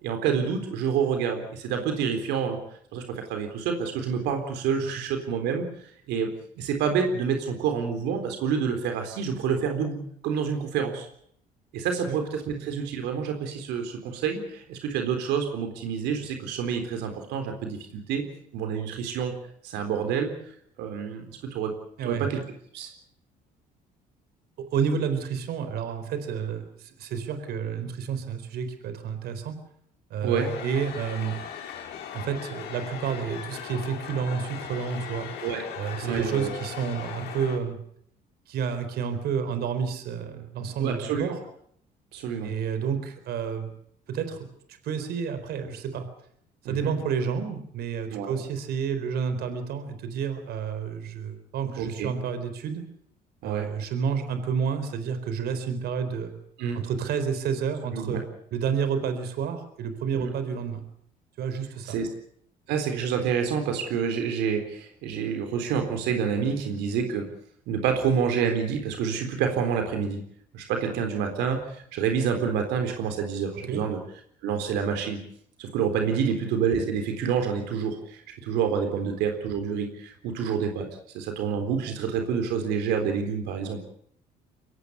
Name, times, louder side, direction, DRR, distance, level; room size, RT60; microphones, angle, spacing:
voice 1, 0.0-2.6 2.9-6.3 6.6-11.1 11.7-18.2 18.5-19.3 19.6-20.3 20.8-21.7 22.0-22.4 22.7-22.9 30.2-30.5 35.4-35.6 36.0-36.5 40.8-41.3 42.1-42.5 46.6-46.9 48.1-48.3 51.8-52.1 53.4-53.7 56.6-56.8 57.9-58.2 60.1-60.3 61.9-62.1 62.7-67.3 67.7-70.2 70.5-74.0 74.4-75.2 75.6-80.9 81.1-83.8, right 7 dB, 85° right, 5 dB, 4.0 m, -28 dB
voice 2, 24.6-29.6 30.1-31.4 32.1-35.3 35.8-37.8 38.5-41.3 42.4-43.7 44.1-46.1 46.6-52.8 53.4-56.3 56.7-58.2 58.5-60.8 61.4-62.0 73.7-73.8, right 6 dB, 70° right, 10 dB, 4.1 m, -30 dB
sound 1, 30.3-37.6, left 9 dB, 80° left, 5.5 m, -39 dB
23.5 x 17.5 x 8.1 m, 0.68 s
cardioid pair, 110°, 17 cm